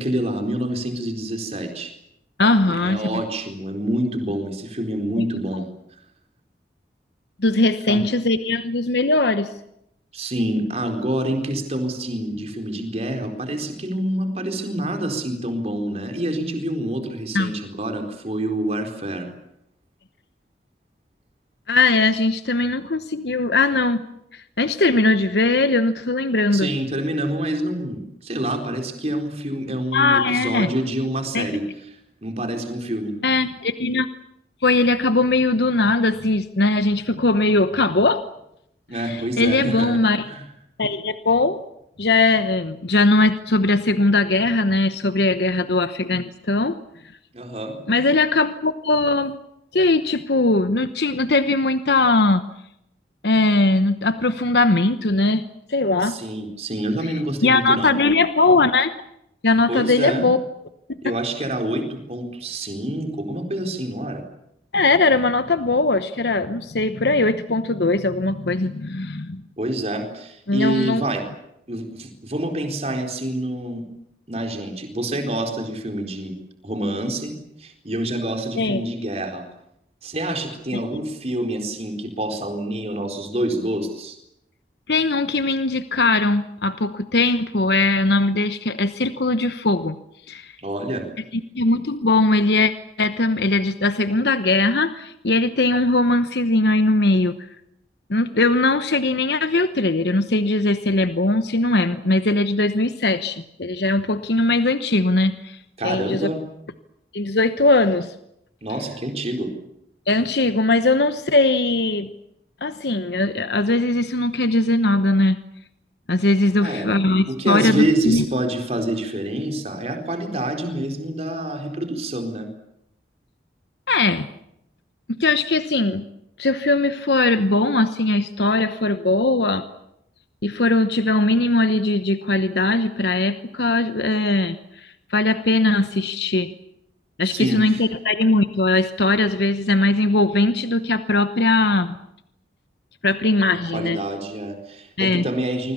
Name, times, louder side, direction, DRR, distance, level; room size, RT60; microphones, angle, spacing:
voice 1, 0.0-1.9 2.7-5.7 7.9-8.0 10.1-19.3 26.5-31.7 32.2-33.1 38.9-40.4 47.3-47.8 56.0-57.9 59.7-60.3 61.0-64.2 69.6-71.3 71.7-73.9 74.3-76.4 76.6-79.5 80.0-84.2 90.6-91.1 105.8-106.4 108.6-109.5 116.6-116.9 117.3-122.5 137.3-137.8 143.7-145.7, right 1 dB, 35° right, 4 dB, 4.3 m, -27 dB
voice 2, 2.4-3.2 5.2-5.3 7.4-9.5 17.3-17.5 21.7-24.0 24.3-26.7 29.9-30.7 31.3-31.5 33.2-34.1 34.6-38.2 38.9-40.3 40.8-41.6 42.0-46.8 47.9-49.3 49.7-52.4 53.2-55.4 55.7-56.2 57.1-58.9 59.4-60.4 61.0-61.1 64.7-69.4 70.5-71.0 78.6-78.8 80.7-80.8 84.9-90.0 90.3-90.5 91.3-92.7 93.0-97.3 98.1-105.6 105.8-106.3 107.1-108.1 110.1-112.1 112.6-115.4 116.1-118.2 123.9-124.3 125.2-126.1 126.4-129.6 130.4-136.5 137.2-142.0 143.0-144.0 145.0-145.3, left 2 dB, 75° left, 11 dB, 1.1 m, -20 dB
25.5 x 25.5 x 7.1 m, 0.78 s
head